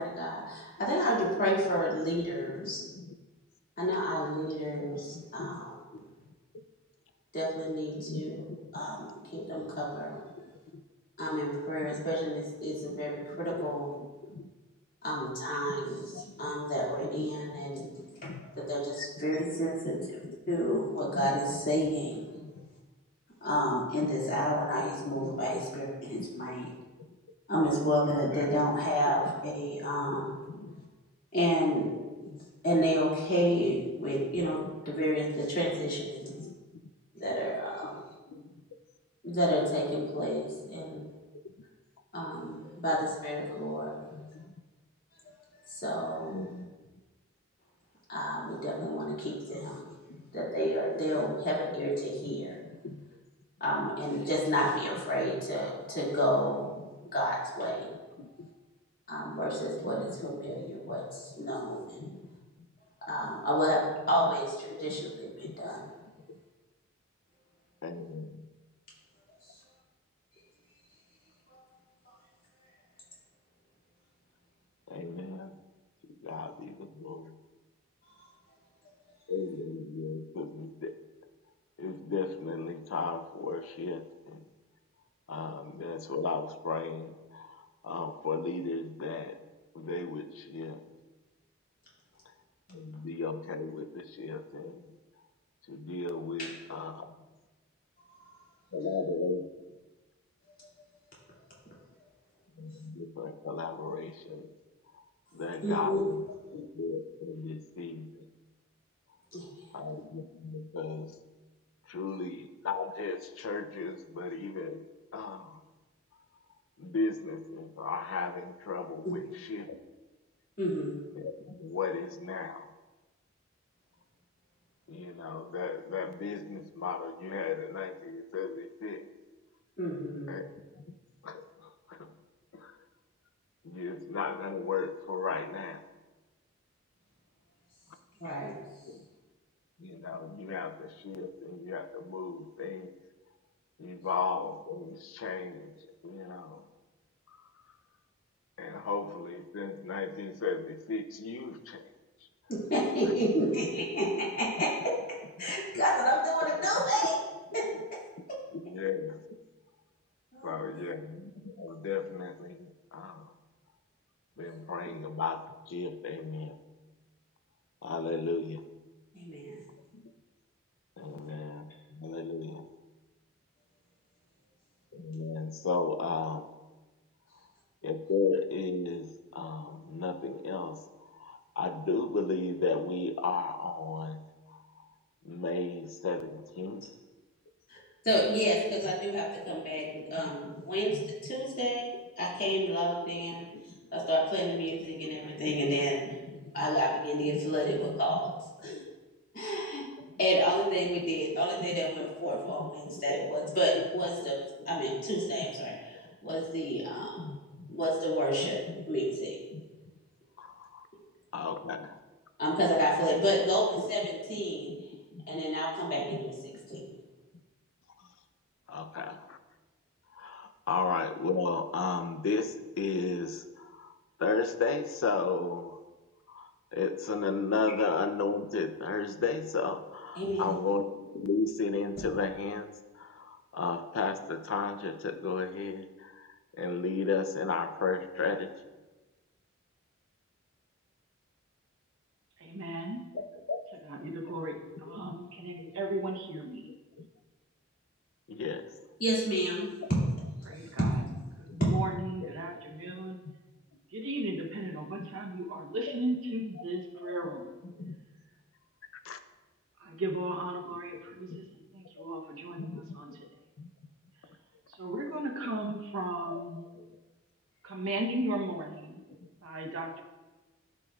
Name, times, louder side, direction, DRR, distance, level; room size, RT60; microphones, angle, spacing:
voice 1, 0.0-2.8 3.8-6.1 7.3-8.4 8.7-10.2 11.2-13.9 15.0-17.9 18.6-20.0 20.5-22.3 23.4-26.7 27.5-30.3 31.3-32.1 32.6-36.3 37.1-37.9 39.2-41.0 42.1-44.0 45.7-46.4 48.1-49.9 50.3-52.6 53.6-56.7 57.0-57.9 59.1-62.1 63.1-63.8 64.1-65.8 71.5-71.6 96.4-96.5 98.0-98.4 105.6-106.0 109.3-109.8 119.0-119.1 120.6-121.0 129.8-130.3 138.2-138.5 152.5-154.9 155.4-157.2 157.5-157.6 160.3-160.8 169.1-169.6 187.7-187.8 188.0-191.9 192.2-193.5 193.9-196.0 196.5-198.3 198.6-198.8 199.3-199.9 200.2-204.4 204.7-207.2 207.7-208.6 208.9-209.4 212.4-214.7 215.3-216.9 230.2-230.5 249.0-249.7, equal, 45° left, -5 dB, 2.2 m, -30 dB
voice 2, 2.4-3.2 4.7-5.6 8.0-8.9 9.3-9.6 10.0-10.1 10.4-10.5 11.9-12.0 12.9-13.0 13.3-13.6 14.3-14.5 15.7-15.8 16.1-16.4 17.0-17.6 17.9-18.5 19.2-19.6 19.9-20.4 21.1-21.3 22.4-22.7 24.0-24.1 25.0-25.4 26.1-26.2 28.5-28.7 29.2-29.3 29.8-30.9 32.3-32.5 36.4-36.6 38.3-38.5 40.2-40.3 40.8-41.4 43.9-44.4 46.3-46.7 49.2-49.8 50.1-50.2 52.1-52.5 52.8-53.1 56.8-56.9 57.8-58.5 60.1-60.2 60.8-61.1 61.5-61.6 62.0-62.2 64.8-65.1 65.4-65.5 67.8-68.5 74.9-75.5 76.2-77.4 79.3-80.9 81.8-84.4 85.3-89.4 89.7-90.8 92.7-94.9 95.7-97.1 98.7-99.5 102.6-104.5 105.3-106.2 106.5-108.3 109.7-111.1 111.9-114.8 115.1-115.6 116.8-119.8 121.2-122.7 124.9-129.1 130.3-130.5 130.8-130.9 131.2-132.1 132.5-132.8 133.6-135.8 138.9-139.0 139.8-143.0 143.8-145.7 146.0-146.6 148.6-151.9 153.1-153.2 155.4-155.8 156.6-156.7 158.2-158.3 158.5-159.4 160.4-163.3 164.4-166.6 167.8-168.6 169.9-170.1 171.0-172.7 174.9-176.5 177.8-180.8 181.1-184.6 185.2-186.9 190.2-190.3 190.9-191.0 193.0-193.1 193.5-193.6 194.9-195.6 196.3-196.6 197.7-198.2 198.6-198.9 202.0-203.8 204.2-205.0 206.1-206.2 207.0-207.7 208.7-208.9 209.5-209.6 210.4-210.8 211.3-212.0 214.8-214.9 215.1-215.4 216.1-216.2 216.5-216.9 218.7-219.4 220.1-225.8 226.3-238.5 243.1-243.6 244.9-245.0 246.6-247.1 248.3-248.7 251.5-251.6 252.2-252.3 253.2-253.3 255.0-255.1 257.0-257.1 257.6-258.0 259.0-259.2 261.1-261.5 262.6-263.2 263.6-263.7 266.2-266.4 266.8-266.9, left 4 dB, 80° left, 10 dB, 0.5 m, -35 dB
voice 3, 242.4-243.0 243.9-246.6 250.4-251.0 251.4-253.2 253.9-257.5 259.8-263.1 264.7-266.6 267.6-269.0 269.4-270.0, right 1 dB, 85° right, 1 dB, 0.9 m, -36 dB
12.0 x 5.2 x 2.3 m, 1.2 s
head